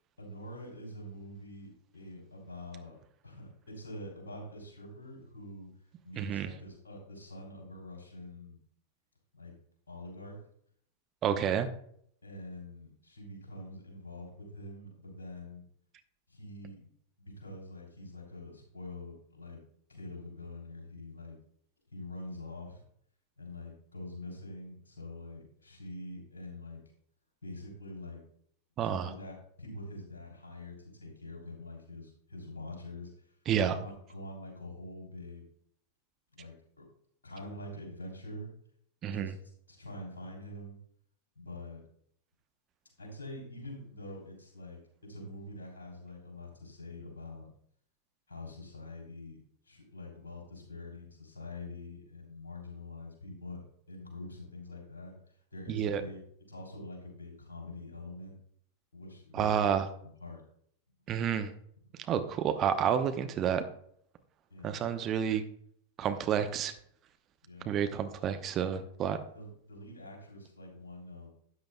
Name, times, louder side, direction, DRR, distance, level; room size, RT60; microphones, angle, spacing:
voice 1, 0.2-3.0 3.2-5.7 6.0-8.6 9.3-9.5 9.9-10.4 11.3-11.6 12.2-15.6 16.3-16.9 17.2-19.6 19.9-21.4 21.9-22.8 23.4-26.8 27.4-28.2 28.8-33.3 33.6-35.5 36.3-36.8 37.2-38.5 39.1-39.3 39.7-40.8 41.4-41.8 43.0-47.5 48.3-49.4 49.7-53.6 53.9-55.1 55.5-56.2 56.5-58.4 58.9-60.4 64.5-64.8 67.4-68.1 68.7-68.9 69.3-71.3, left 1 dB, 75° left, -1 dB, 3.4 m, -45 dB
voice 2, 6.2-6.5 11.2-11.7 28.8-29.1 33.5-33.8 39.0-39.3 55.7-56.0 59.3-59.9 61.1-61.5 62.1-63.7 64.6-65.4 66.0-66.7 67.7-69.2, right 8 dB, 30° right, 9 dB, 0.8 m, -29 dB
12.5 x 9.0 x 2.2 m, 0.66 s
figure-of-eight pair, 90°, 0 cm